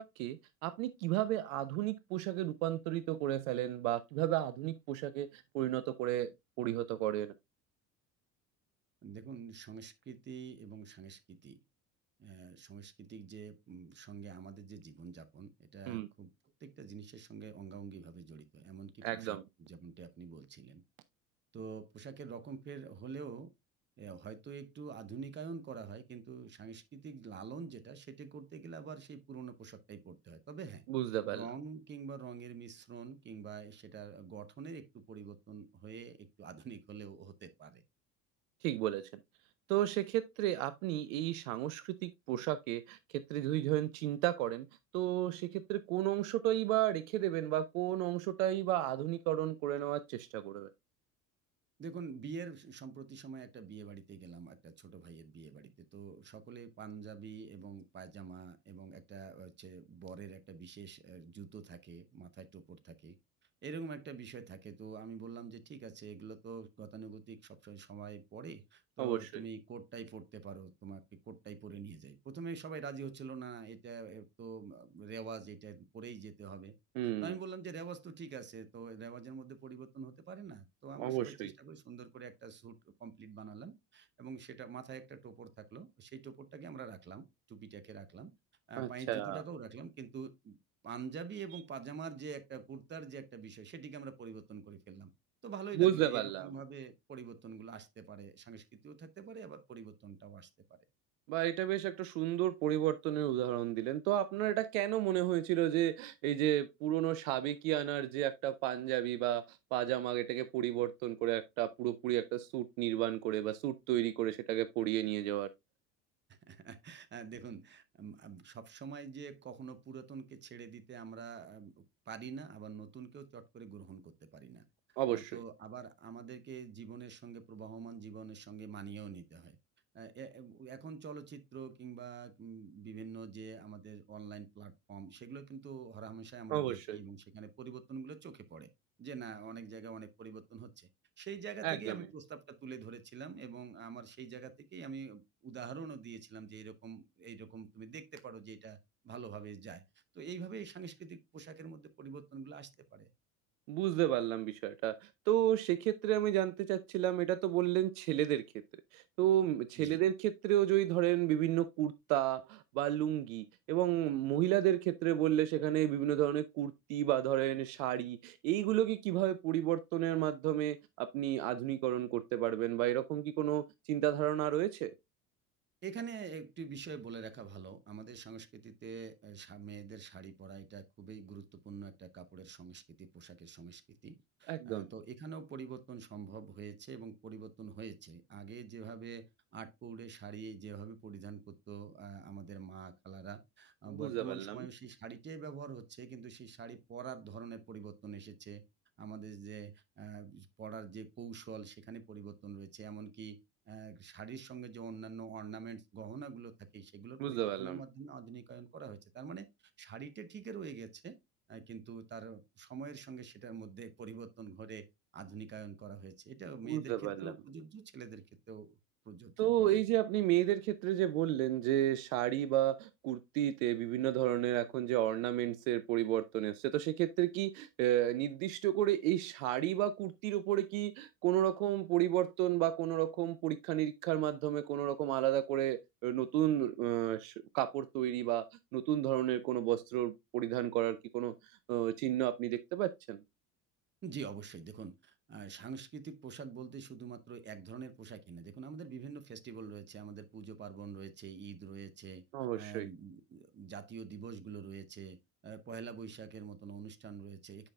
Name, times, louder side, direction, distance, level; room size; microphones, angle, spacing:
voice 1, 0.0-6.3 6.6-7.3 15.9-16.1 19.0-19.4 30.9-31.4 38.6-39.1 39.7-44.7 44.9-50.7 69.0-69.4 77.0-77.3 81.0-81.5 88.8-89.4 95.8-96.5 101.3-115.5 125.0-125.4 136.5-137.0 141.6-142.0 153.7-158.4 158.9-174.9 184.5-184.9 193.9-194.6 207.2-207.8 216.6-217.3 219.4-238.5 238.7-243.2 252.3-252.9, right 13 dB, 60° right, 0.5 m, -32 dB
voice 2, 9.0-11.6 12.2-16.3 16.6-19.4 19.7-20.8 21.5-23.5 24.0-30.8 31.3-37.8 51.8-63.2 63.6-76.7 77.0-88.3 88.7-90.6 90.8-95.1 95.4-100.8 116.3-124.6 125.1-129.6 129.9-138.7 139.0-140.9 141.2-148.8 149.0-149.8 150.1-153.1 159.8-160.0 175.8-198.6 199.0-203.4 203.7-209.5 209.8-211.2 211.5-214.9 215.1-218.8 219.1-219.8 244.0-252.2 252.5-257.7, right 6 dB, 25° right, 0.8 m, -46 dB
9.8 x 5.4 x 2.2 m
figure-of-eight pair, 65°, 45 cm